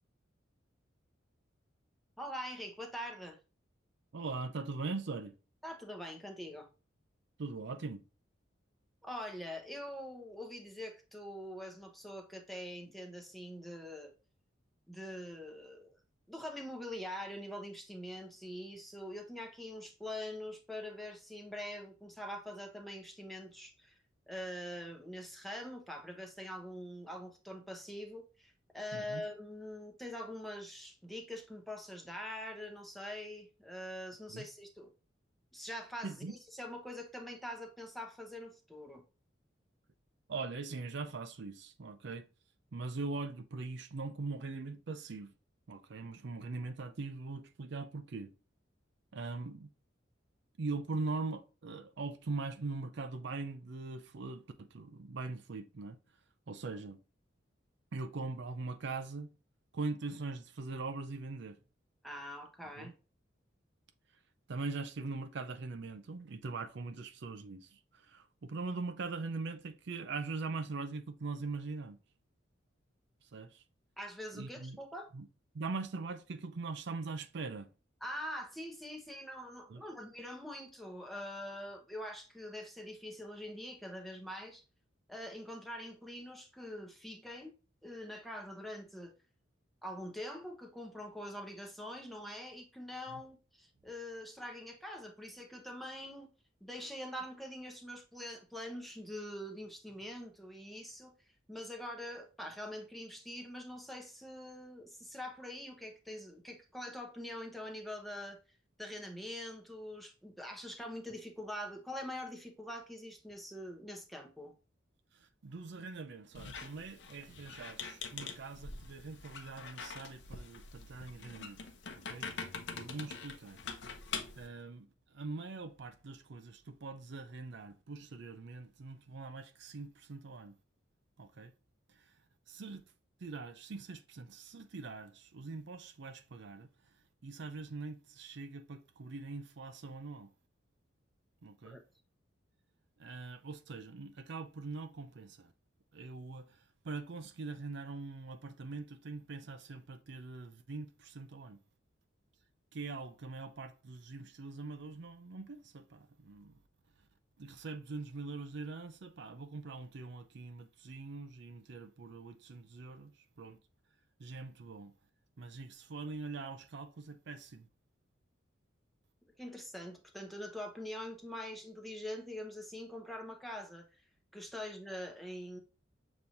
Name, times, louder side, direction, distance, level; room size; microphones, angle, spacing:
voice 1, 2.2-3.4 5.6-6.7 9.0-14.1 14.9-16.0 16.3-23.9 24.3-34.9 35.5-39.0 62.0-62.9 74.0-75.1 78.0-84.6 85.1-87.5 87.8-89.1 89.8-96.3 96.6-101.1 101.5-108.4 108.8-114.5 141.6-141.8 169.4-173.9 174.3-175.6, left 1 dB, ahead, 0.9 m, -44 dB
voice 2, 4.1-5.4 7.4-8.0 28.9-29.2 34.3-34.5 36.0-36.3 40.3-42.3 42.7-45.3 45.7-48.3 49.1-49.7 50.6-56.0 56.5-57.0 57.9-59.3 59.7-61.6 62.8-62.9 64.5-72.0 73.2-73.6 74.3-74.8 75.1-75.3 75.5-77.7 79.7-79.8 93.1-93.2 115.1-121.6 122.0-123.6 124.4-130.6 131.2-131.5 131.9-132.9 133.2-140.3 141.4-141.8 143.0-145.5 145.9-151.6 152.7-156.6 157.0-157.1 157.4-163.6 164.2-165.0 165.4-167.7, right 3 dB, 65° right, 0.5 m, -42 dB
Squeak, 116.3-124.5, left 5 dB, 65° left, 0.8 m, -45 dB
7.0 x 3.0 x 2.5 m
head